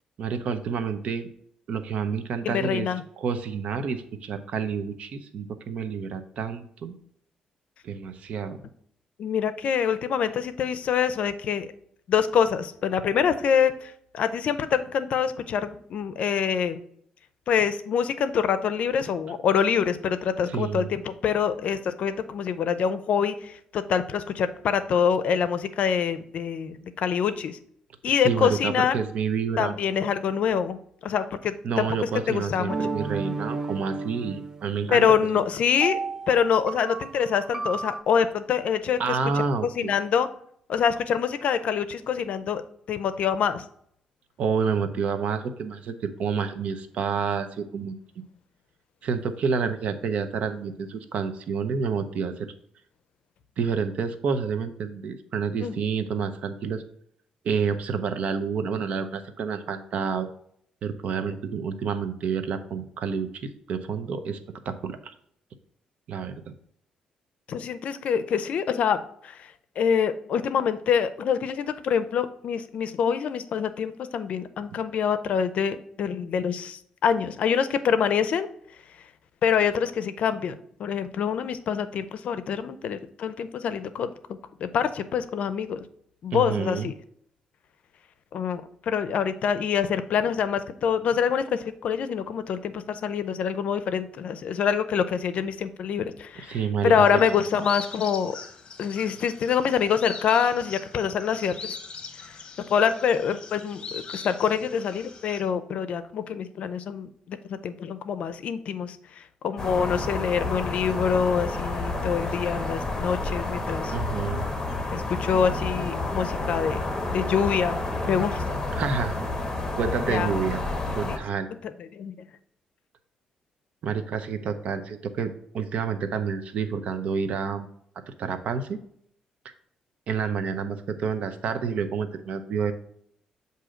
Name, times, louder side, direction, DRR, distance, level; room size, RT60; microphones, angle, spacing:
voice 1, 0.2-1.3 1.7-2.9 3.2-6.9 7.8-8.6 20.5-20.9 28.1-29.7 31.6-35.0 35.3-35.4 39.0-39.9 44.4-48.0 49.0-52.5 53.6-56.8 57.4-60.3 60.8-64.4 64.6-65.1 66.1-66.5 86.3-86.9 96.4-97.2 97.5-97.6 113.9-114.5 118.7-119.2 119.8-120.6 121.0-121.5 123.8-127.7 128.2-128.8 130.1-132.7, right 6 dB, 65° right, 9 dB, 0.7 m, -29 dB
voice 2, 2.4-3.0 9.2-11.7 12.1-16.8 17.5-27.6 28.0-28.9 29.6-31.9 32.3-32.8 34.9-36.0 36.3-39.2 39.8-40.3 40.7-42.6 42.9-43.6 55.6-55.8 67.5-78.5 79.4-85.8 86.2-86.9 88.3-98.4 98.8-101.8 102.7-113.9 114.9-116.8 117.1-117.8 118.1-118.6 120.1-120.3 121.1-121.2 121.9-122.1, left 7 dB, 65° left, 12 dB, 0.5 m, -25 dB
sound 1, 32.7-35.0 35.8-38.0, right 3 dB, 25° right, 0.3 m, -33 dB
sound 2, 97.1-105.4, left 5 dB, 40° left, 0.9 m, -41 dB
sound 3, 109.6-121.2, left 2 dB, 20° left, 1.1 m, -30 dB
7.6 x 2.7 x 5.0 m, 0.67 s
cardioid pair, 105°, 2 cm